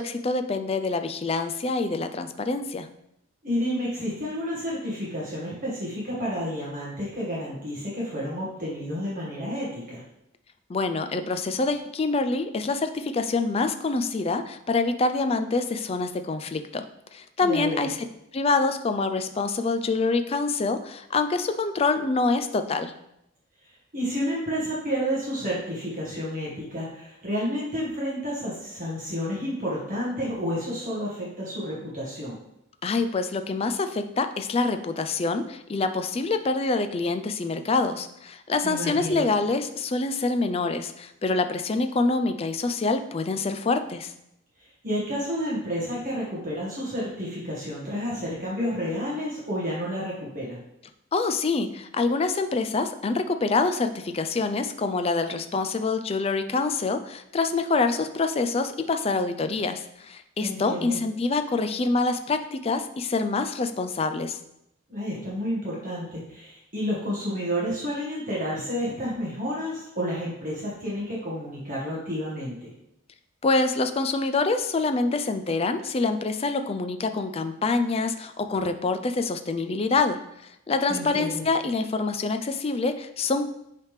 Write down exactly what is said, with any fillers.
El éxito depende de la vigilancia y de la transparencia. Y dime, ¿existe alguna certificación específica para diamantes que garantice que fueron obtenidos de manera ética? Bueno, el proceso de Kimberly es la certificación más conocida para evitar diamantes de zonas de conflicto. Ya También hay veo. sellos privados como el Responsible Jewelry Council, aunque su control no es total. Y si una empresa pierde su certificación ética, ¿realmente enfrenta sa- sanciones importantes o eso solo afecta su reputación? Ay, pues lo que más afecta es la reputación y la posible pérdida de clientes y mercados. Las sanciones Imagino. legales suelen ser menores, pero la presión económica y social pueden ser fuertes. ¿Y hay casos de empresas que recuperan su certificación tras hacer cambios reales o ya no la recuperan? Oh, sí, algunas empresas han recuperado certificaciones como la del Responsible Jewelry Council tras mejorar sus procesos y pasar auditorías. Esto Entiendo. incentiva a corregir malas prácticas y ser más responsables. Ay, esto es muy importante. ¿Y los consumidores suelen enterarse de estas mejoras o las empresas tienen que comunicarlo activamente? Pues los consumidores solamente se enteran si la empresa lo comunica con campañas o con reportes de sostenibilidad. La Entiendo. transparencia y la información accesible son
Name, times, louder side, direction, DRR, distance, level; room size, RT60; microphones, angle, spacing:
voice 1, 0.0-2.9 10.7-16.8 17.1-18.0 18.3-22.9 32.8-44.1 51.1-64.4 73.4-80.2 80.7-83.5, left 3 dB, 30° left, 9 dB, 0.4 m, -26 dB
voice 2, 3.4-10.0 17.4-17.9 23.6-32.4 38.6-39.3 44.6-50.6 60.4-61.0 64.9-72.7 80.9-81.4, equal, 40° right, -6 dB, 1.5 m, -30 dB
9.4 x 3.4 x 3.2 m, 0.80 s
head